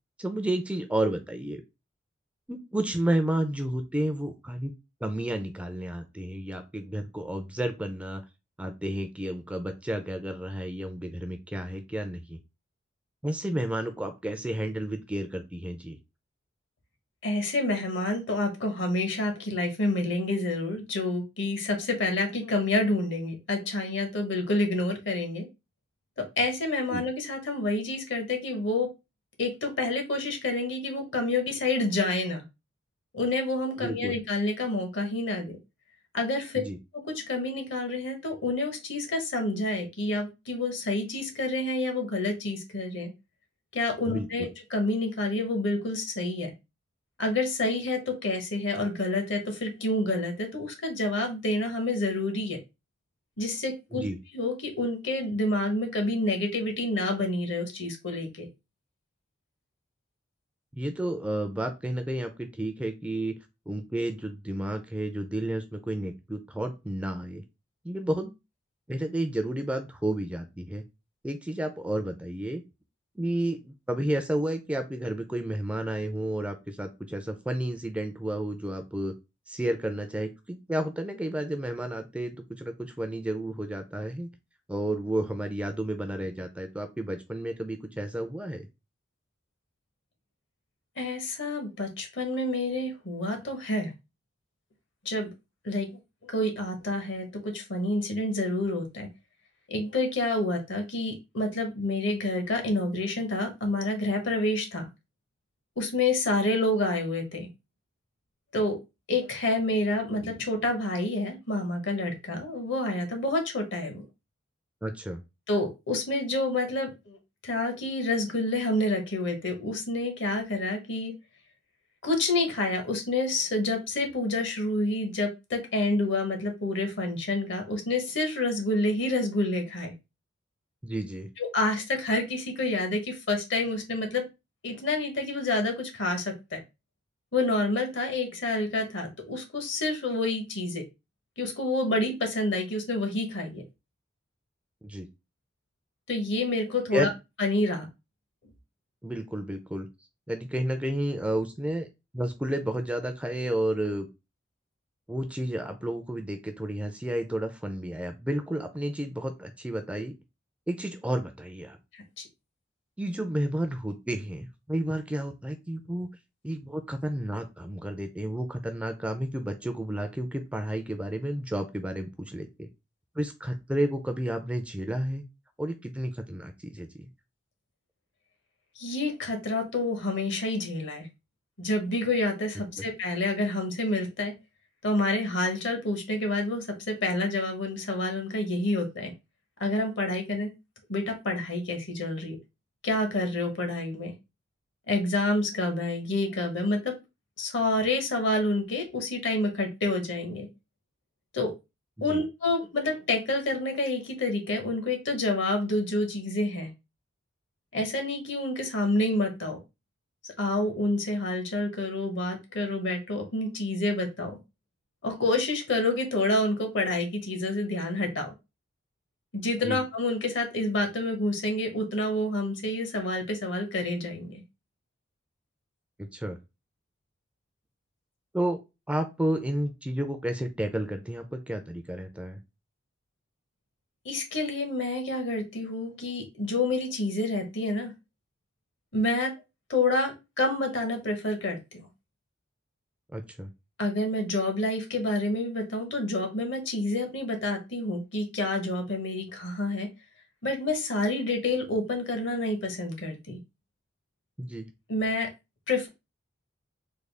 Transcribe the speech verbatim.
अच्छा मुझे एक चीज़ और बताइए, कि कुछ मेहमान जो होते हैं वो खाली कमियाँ निकालने आते हैं या आपके घर को ऑब्ज़र्व करना आते हैं कि उनका बच्चा क्या कर रहा है या उनके घर में क्या है, क्या नहीं? ऐसे मेहमानों को आप कैसे हैंडल विथ केयर करती हैं? जी। ऐसे मेहमान तो आपको हमेशा आपकी लाइफ में मिलेंगे ज़रूर, जो कि सबसे पहले आपकी कमियाँ ढूँढेंगे, अच्छाइयाँ तो बिल्कुल इग्नोर करेंगे। तो ऐसे जी। मेहमानों के साथ हम वही चीज़ करते हैं कि वो एक तो पहले कोशिश करेंगे कि वो कमियों की साइड जाएँ ना, उन्हें वो हम कमियाँ बिल्कुल। निकालने का मौका ही ना दें। अगर फिर जी। वो कुछ कमी निकाल रहे हैं, तो उन्हें उस चीज़ का समझाएँ कि या कि वो सही चीज़ कर रहे हैं या वो गलत चीज़ कर रहे हैं। क्या उन्होंने बिल्कुल। जो कमी निकाली है, वो बिल्कुल सही है? अगर सही है तो कैसे है और गलत है तो फिर क्यों गलत है? तो उसका जवाब देना हमें ज़रूरी है, जिससे कुछ जी। भी हो कि उनके दिमाग में कभी नेगेटिविटी ना बनी रहे उस चीज़ को लेके। ये तो अ, बात कहीं न कहीं आपकी ठीक है कि उनके जो दिमाग है, जो दिल है, उसमें कोई नेगेटिव थॉट ना आए। ये बहुत कहीं न कहीं ज़रूरी बात हो भी जाती है। एक चीज़ आप और बताइए कि कभी ऐसा हुआ है कि आपके घर में कोई मेहमान आए हों और आपके साथ कुछ ऐसा फ़नी इंसिडेंट हुआ हो जो आप शेयर करना चाहें? क्योंकि क्या होता है ना कई बार जब मेहमान आते हैं तो कुछ न कुछ फ़नी ज़रूर हो जाता है और वो हमारी यादों में बना रह जाता है। तो आपके बचपन में कभी कुछ ऐसा हुआ है? ऐसा बचपन में मेरे हुआ तो है। जब लाइक कोई आता है तो कुछ फ़नी इंसिडेंट ज़रूर होता है। एक बार क्या हुआ था कि मतलब मेरे घर का इनॉग्रेशन था, हमारा गृह प्रवेश था। उसमें सारे लोग आए हुए थे। तो एक है मेरा मतलब छोटा भाई है, मामा का लड़का, वो आया था, बहुत छोटा है वो। अच्छा। तो उसमें जो मतलब था कि रसगुल्ले हमने रखे हुए थे, उसने क्या करा कि कुछ नहीं खाया, उसने स जब से पूजा शुरू हुई, जब तक एंड हुआ मतलब पूरे फंक्शन का, उसने सिर्फ़ रसगुल्ले ही रसगुल्ले खाए। जी, जी। जो आज तक हर किसी को याद है कि फर्स्ट टाइम उसने मतलब इतना नहीं था कि वो ज़्यादा कुछ खा सकता है। वो नॉर्मल था, एक साल का था, तो उसको सिर्फ़ वही चीज़ें कि उसको वो बड़ी पसंद आई कि उसने वही खाई है। जी। तो ये मेरे को थोड़ा यार फ़नी रहा। बिल्कुल, बिल्कुल। यानी कहीं न कहीं अ, उसने रसगुल्ले बहुत ज़्यादा खाए और वो चीज़ आप लोगों को भी देख के थोड़ी हँसी आई, थोड़ा फन भी आया। बिल्कुल, आपने ये चीज़ बहुत अच्छी बताई। एक चीज़ और बताइए आप हाँ जी। कि जो मेहमान होते हैं, कई बार क्या होता है कि वो एक बहुत खतरनाक काम कर देते हैं। वो खतरनाक काम है कि बच्चों को बुला के उनकी पढ़ाई के बारे में, जॉब के बारे में पूछ लेते हैं। तो इस खतरे को कभी आपने झेला है? और ये कितनी खतरनाक चीज़ है? जी। ये खतरा तो हमेशा ही झेला है। जब भी कोई आता है अच्छा। सबसे पहले अगर हमसे मिलता है, तो हमारे हाल-चाल पूछने के बाद वो सबसे पहला जवाब उन सवाल उनका यही होता है। अगर हम पढ़ाई करें, तो बेटा पढ़ाई कैसी चल रही है? क्या कर रहे हो पढ़ाई में? एग्ज़ाम्स कब है? ये कब है? मतलब सारे सवाल उनके उसी टाइम इकट्ठे हो जाएँगे। तो जी। उनको मतलब टैकल करने का एक ही तरीका है, उनको एक तो जवाब दो जो चीज़ें हैं। ऐसा नहीं कि उनके सामने ही मत आओ। आओ, उनसे हालचाल करो, बात करो, बैठो, अपनी चीज़ें बताओ और कोशिश करो कि थोड़ा उनको पढ़ाई की चीज़ों से ध्यान हटाओ। जितना जी। हम उनके साथ इस बातों में घुसेंगे, उतना वो हमसे ये सवाल पे सवाल करे जाएँगे। अच्छा। तो आप इन चीज़ों को कैसे टैकल करती हैं? आपका क्या तरीका रहता है? इसके लिए मैं क्या करती हूँ कि जो मेरी चीज़ें रहती हैं ना, मैं थोड़ा कम बताना प्रेफ़र करती हूँ। अच्छा। अगर मैं जॉब लाइफ़ के बारे में भी बताऊँ, तो जॉब में मैं चीज़ें अपनी बताती हूँ कि क्या जॉब है मेरी, कहाँ है, बट मैं सारी डिटेल ओपन करना नहीं पसंद करती। जी। मैं प्रेफ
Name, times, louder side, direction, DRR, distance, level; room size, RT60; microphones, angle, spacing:
voice 1, 0.2-1.6 2.5-4.7 5.0-8.2 8.6-12.4 13.2-16.0 26.9-27.0 33.8-34.2 36.6-36.8 44.1-44.5 53.9-54.2 60.7-63.3 63.7-67.4 67.8-68.3 68.9-70.8 71.2-72.6 73.2-79.1 79.5-84.3 84.7-88.7 114.8-115.2 130.8-131.3 144.8-145.1 146.9-147.1 149.0-149.9 150.3-151.9 152.1-154.1 155.1-160.1 160.7-161.8 163.0-166.1 166.4-172.7 173.2-175.2 175.6-177.1 182.8-182.9 202.1-202.2 219.6-219.8 226.1-226.4 228.3-228.6 228.9-232.4 243.1-243.5 254.4-254.7, right 1 dB, 5° right, 6 dB, 0.4 m, -31 dB
voice 2, 17.2-25.5 26.4-28.9 29.4-32.4 33.1-35.6 36.1-36.6 37.0-43.1 43.7-46.5 47.2-52.6 53.4-54.0 54.3-58.5 91.0-93.9 95.0-95.3 95.6-95.9 96.2-99.1 99.7-104.9 105.8-107.5 108.5-108.8 109.1-114.0 115.5-117.2 117.4-121.1 122.0-129.9 131.4-134.3 134.6-136.6 137.3-140.8 141.4-143.6 146.1-147.1 147.4-147.9 162.2-162.3 178.8-181.1 181.6-184.3 184.8-189.1 189.6-190.5 190.9-192.4 192.8-194.1 194.9-197.0 197.4-200.5 201.3-201.5 202.0-206.7 207.7-209.6 210.4-214.3 215.0-218.3 219.3-224.4 234.0-237.9 238.9-239.3 239.7-241.9 243.8-249.9 250.4-253.4 254.9-255.3 255.7-255.9, left 2 dB, 65° left, 4 dB, 1.0 m, -28 dB
3.6 x 2.3 x 3.3 m, 0.25 s
head